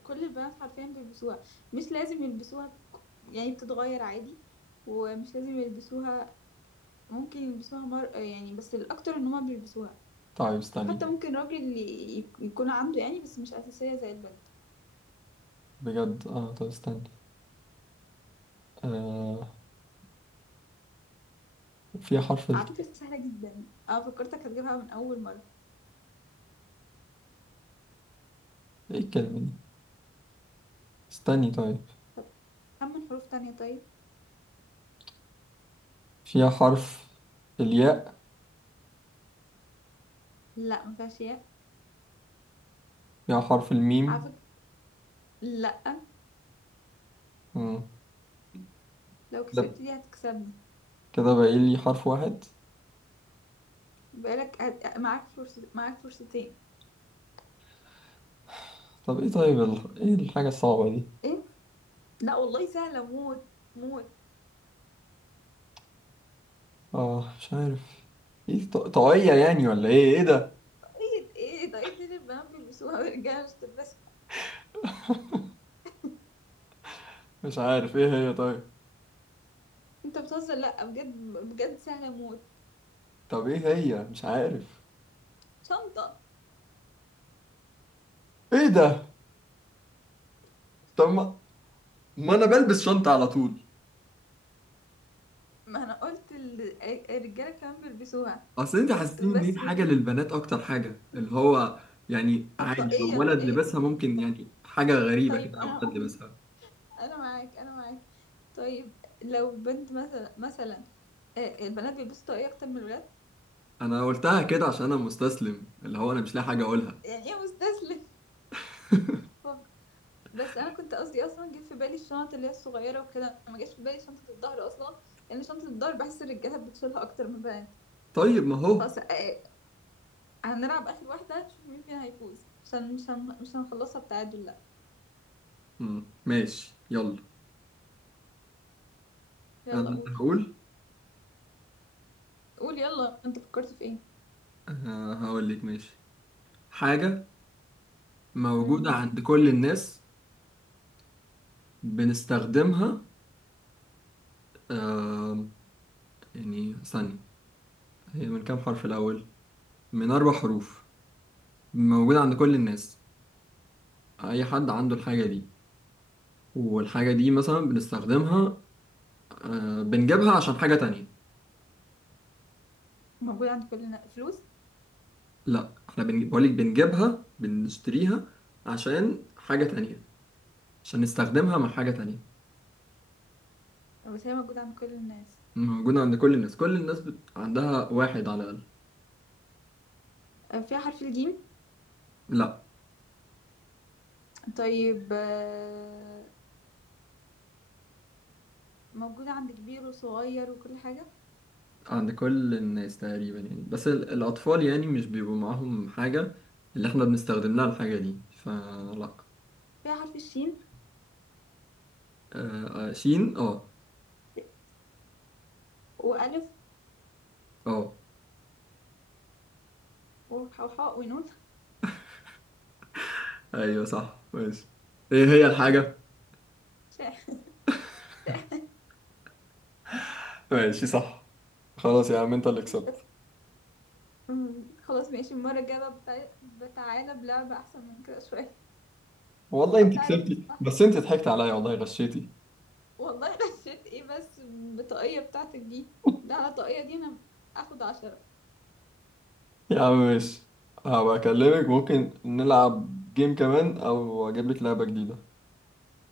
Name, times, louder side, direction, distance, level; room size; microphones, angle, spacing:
voice 1, 0.0-2.7 3.3-4.3 4.9-6.3 7.1-9.9 10.9-14.4 22.5-25.4 32.8-33.8 40.6-41.4 44.1-44.3 45.4-46.0 49.3-50.5 54.1-56.5 61.2-61.4 62.2-63.4 63.7-64.1 70.9-73.9 80.0-82.4 85.6-86.1 95.7-98.4 98.9-99.8 102.6-103.6 104.2-104.3 105.3-105.9 106.9-108.0 108.5-108.9 109.2-110.8 111.4-113.0 117.0-118.0 119.4-119.6 120.3-124.9 125.3-127.7 128.8-129.4 130.4-132.4 132.7-134.5 139.7-140.1 142.6-144.0 148.6-148.8 173.2-174.4 184.0-185.2 190.5-191.3 194.4-196.3 198.9-201.1 209.8-210.5 216.0-216.4 220.3-221.3 227.0-227.4 228.3-228.6 232.7-232.8 234.3-238.5 239.8-240.6 243.0-245.8 246.2-247.2 247.5-248.2, left 3 dB, 60° left, 0.8 m, -34 dB
voice 2, 10.4-11.0 15.8-17.0 18.8-19.5 22.0-22.6 28.9-29.6 31.3-31.8 36.3-37.0 37.6-38.1 43.3-44.2 47.5-47.8 48.5-48.6 49.5-49.7 51.1-52.4 58.5-58.8 59.1-61.0 66.9-67.8 68.5-70.5 74.3-75.5 76.8-77.2 77.4-78.6 83.3-84.6 88.5-89.0 91.0-91.3 92.2-93.6 98.6-101.8 102.1-104.3 104.7-106.1 113.8-117.0 118.5-119.2 128.1-128.8 135.8-137.2 139.7-140.5 144.7-145.9 146.7-147.2 148.3-149.9 151.8-153.0 154.7-155.5 156.3-157.2 158.1-159.2 159.9-160.7 161.7-162.9 164.2-165.4 166.5-168.5 169.4-171.1 175.5-175.7 176.0-178.3 178.7-180.0 180.9-182.2 185.6-188.6 192.3-192.6 201.9-206.3 206.7-208.2 208.4-209.1 212.3-213.6 217.7-217.9 221.8-222.2 222.9-224.6 225.1-225.9 227.7-228.1 229.9-231.2 231.8-232.8 239.5-240.3 240.6-242.3 246.0-246.2 249.7-250.4 250.8-255.2, equal, 5° right, 0.7 m, -25 dB
14.0 x 6.2 x 2.7 m
head